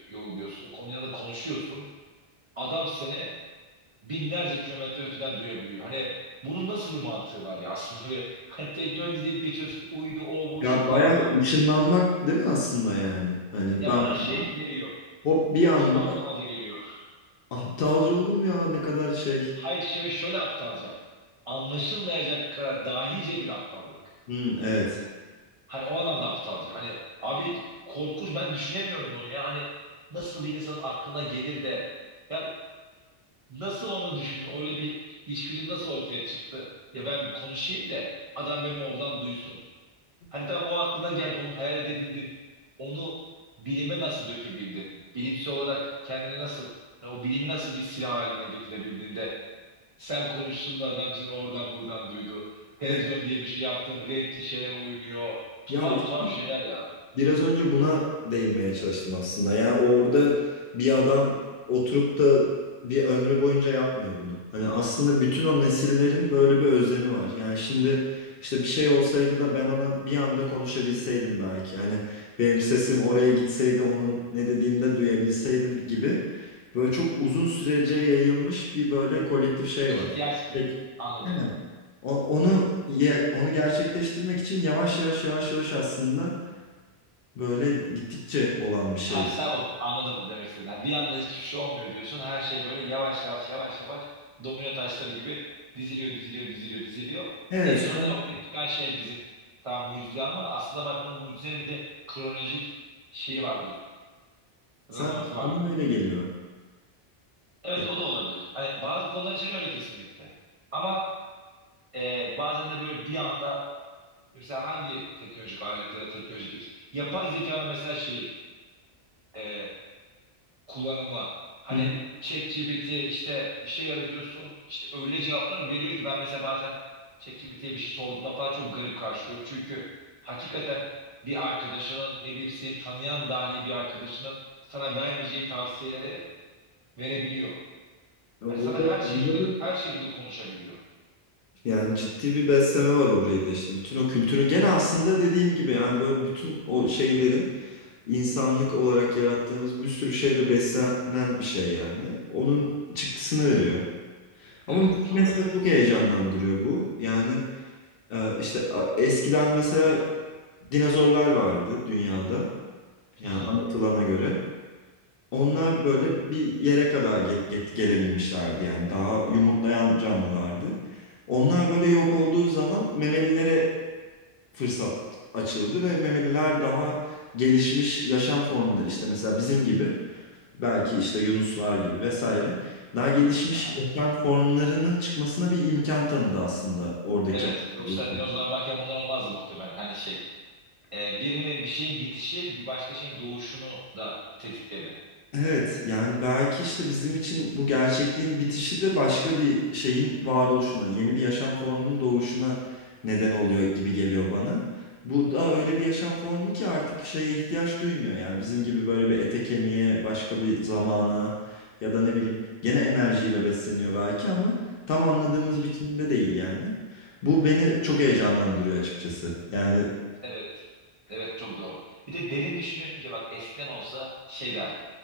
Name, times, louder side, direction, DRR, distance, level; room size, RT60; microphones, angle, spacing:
voice 1, 0.1-1.8 2.6-3.3 4.0-6.1 6.4-11.3 13.8-14.9 15.8-17.0 19.5-20.9 21.5-23.9 25.7-29.7 30.1-31.8 32.3-32.6 33.5-34.9 35.3-36.6 36.9-38.1 38.3-39.6 40.3-42.3 42.8-43.1 43.6-44.9 45.1-46.7 47.0-49.3 50.0-52.4 52.8-55.4 55.8-56.9 79.9-80.7 81.0-81.4 89.1-94.1 94.4-95.4 95.7-97.3 97.6-99.2 99.6-101.8 102.1-102.6 103.1-103.7 104.9-105.6 107.6-110.3 110.7-111.0 111.9-113.6 114.3-118.3 119.3-119.7 120.7-121.3 121.6-121.9 122.2-126.7 127.2-129.8 130.2-130.8 131.2-134.3 134.6-136.2 137.0-137.5 138.5-140.8 154.7-155.4 163.2-163.5 183.5-183.7 187.3-190.2 190.9-194.9 215.5-215.7 220.2-220.6 221.1-224.7, equal, 55° right, -7 dB, 0.4 m, -33 dB
voice 2, 10.6-14.5 15.2-16.2 17.5-19.5 24.3-25.0 52.8-53.0 55.7-56.3 57.1-61.4 61.7-62.5 62.8-80.1 80.5-80.6 81.2-81.5 82.0-86.3 87.4-89.3 97.5-98.1 104.9-106.3 121.7-121.9 138.4-138.7 139.0-139.5 141.6-153.8 154.4-157.5 158.1-160.1 160.7-162.5 163.2-164.4 165.3-171.0 171.3-173.7 174.5-174.9 175.3-180.2 180.5-187.5 187.9-188.0 195.3-204.7 205.0-214.6 214.9-219.9, left 2 dB, 65° left, -3 dB, 0.7 m, -25 dB
2.7 x 2.4 x 2.3 m, 1.3 s
omnidirectional pair, 1.1 m